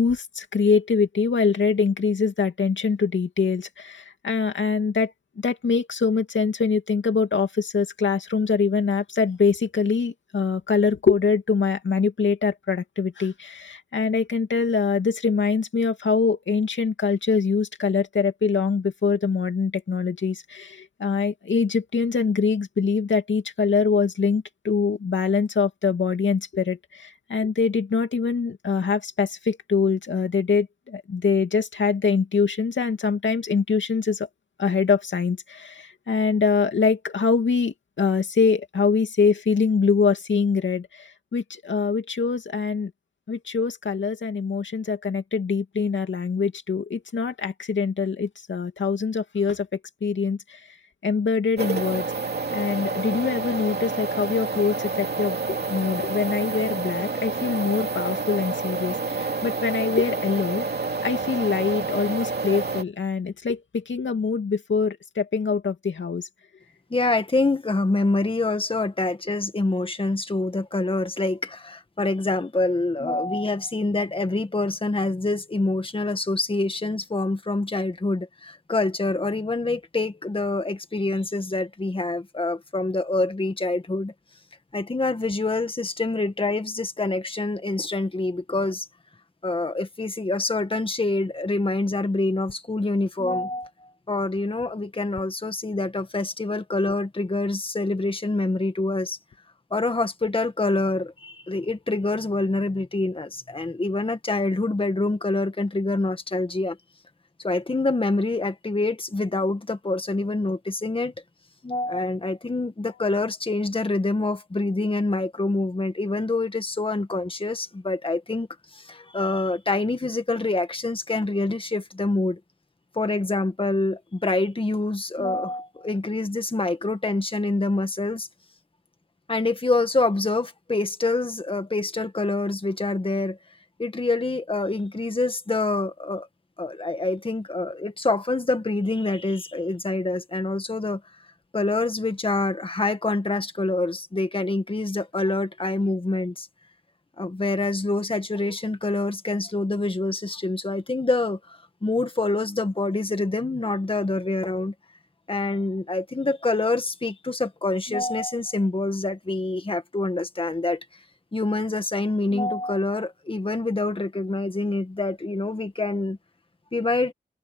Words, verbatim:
boosts creativity, while red increases the attention to details. Uh, and that that makes so much sense when you think about offices, classrooms, or even apps that basically uh, color coded to ma- manipulate our productivity. And I can tell uh, this reminds me of how ancient cultures used color therapy long before the modern technologies. Uh, Egyptians and Greeks believed that each color was linked to balance of the body and spirit, and they did not even uh, have specific tools. Uh, they did they just had the intuitions, and sometimes intuitions is ahead of science. And uh, like how we uh, say how we say feeling blue or seeing red, which uh, which shows and which shows colors and emotions are connected deeply in our language too. It's not accidental. It's uh, thousands of years of experience embedded in words. And did you ever notice like how your clothes affect your mood? When I wear black, I feel more powerful and serious. But when I wear yellow, I feel light, almost playful, and it's like picking a mood before stepping out of the house. Yeah, I think uh, memory also attaches emotions to the colors. Like, for example, uh, we have seen that every person has this emotional associations formed from childhood culture, or even like take the experiences that we have uh, from the early childhood. I think our visual system retrieves this connection instantly because uh, if we see a certain shade reminds our brain of school uniform, or you know we can also see that a festival color triggers celebration memory to us, or a hospital color, it triggers vulnerability in us, and even a childhood bedroom color can trigger nostalgia. So I think the memory activates without the person even noticing it. And I think the colors change the rhythm of breathing and micro movement, even though it is so unconscious. But I think uh, tiny physical reactions can really shift the mood. For example, bright hues uh, increase this micro tension in the muscles. And if you also observe pastels, uh, pastel colors which are there, it really uh, increases the uh, uh, I, I think uh, it softens the breathing that is inside us. And also the colors which are high contrast colors, they can increase the alert eye movements, uh, whereas low saturation colors can slow the visual system. So I think the mood follows the body's rhythm, not the other way around. And I think the colors speak to subconsciousness in symbols that we have to understand, that humans assign meaning to color even without recognizing it. That you know we can we might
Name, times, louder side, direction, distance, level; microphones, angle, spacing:
voice 1, 0.0-5.1 5.4-34.3 34.6-42.9 43.3-49.7 50.0-50.6 51.0-52.0 52.5-60.6 61.0-66.3, left 5 dB, 85° left, 2.6 m, -24 dB
sound 1, 51.6-62.8, right 4 dB, 60° right, 2.9 m, -29 dB
voice 2, 66.9-84.1 84.7-88.9 89.4-99.2 99.7-106.8 107.4-111.1 111.6-122.4 122.9-128.3 129.3-133.4 133.8-136.3 136.6-141.0 141.5-146.5 147.2-154.7 155.3-160.8 161.3-166.2 166.7-167.1, left 2 dB, 30° left, 1.9 m, -26 dB
wide cardioid pair, 105°, 19 cm